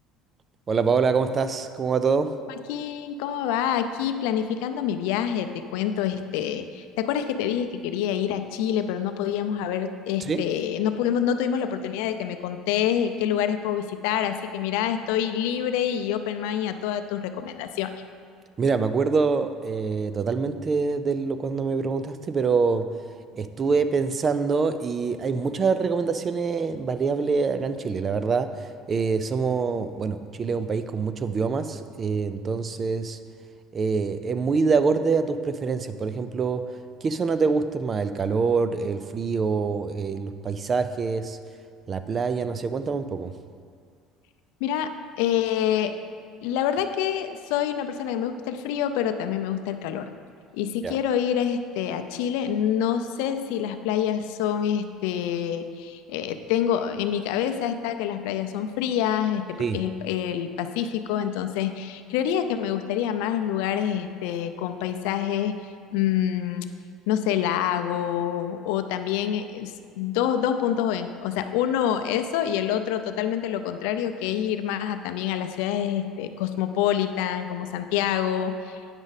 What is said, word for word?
Hola Paola, ¿cómo estás? ¿Cómo va todo? Joaquín, ¿cómo va? Aquí planificando mi viaje, te cuento, este, ¿te acuerdas que te dije que quería ir a Chile, pero no podíamos haber, ¿Sí? este, no pudimos, no tuvimos la oportunidad de que me contés qué lugares puedo visitar, así que mira, estoy libre y open mind a todas tus recomendaciones. Mira, me acuerdo eh, totalmente de lo cuando me preguntaste, pero estuve pensando y hay muchas recomendaciones variables acá en Chile, la verdad. Eh, somos, bueno, Chile es un país con muchos biomas, eh, entonces eh, es muy de acorde a tus preferencias. Por ejemplo, ¿qué zona te gusta más? ¿El calor, el frío, eh, los paisajes, la playa? No sé, cuéntame un poco. Mira, eh, la verdad que soy una persona que me gusta el frío, pero también me gusta el calor. Y si Ya. quiero ir este, a Chile, no sé si las playas son, este, eh, tengo en mi cabeza está que las playas son frías, este, porque es Sí. el, el Pacífico, entonces creería que me gustaría más lugares este, con paisajes, mm, no sé, lago, o también es- dos, dos puntos, en- o sea, uno eso y el otro totalmente lo contrario, que es ir más a- también a las ciudades este, cosmopolitan, como Santiago.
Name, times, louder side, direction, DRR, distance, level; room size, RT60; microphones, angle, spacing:
voice 1, 0.7-2.3 10.2-10.4 18.6-22.9 23.3-33.2 33.7-36.6 37.0-41.4 41.9-43.3 50.8-51.0 59.6-59.8, right 5 dB, 30° right, 11 dB, 0.4 m, -25 dB
voice 2, 2.7-17.9 44.6-46.0 46.4-50.1 50.5-65.5 65.9-66.7 67.1-78.8, left 9 dB, 85° left, 9 dB, 0.5 m, -26 dB
8.9 x 6.2 x 4.0 m, 2.2 s
cardioid pair, 120°, 0 cm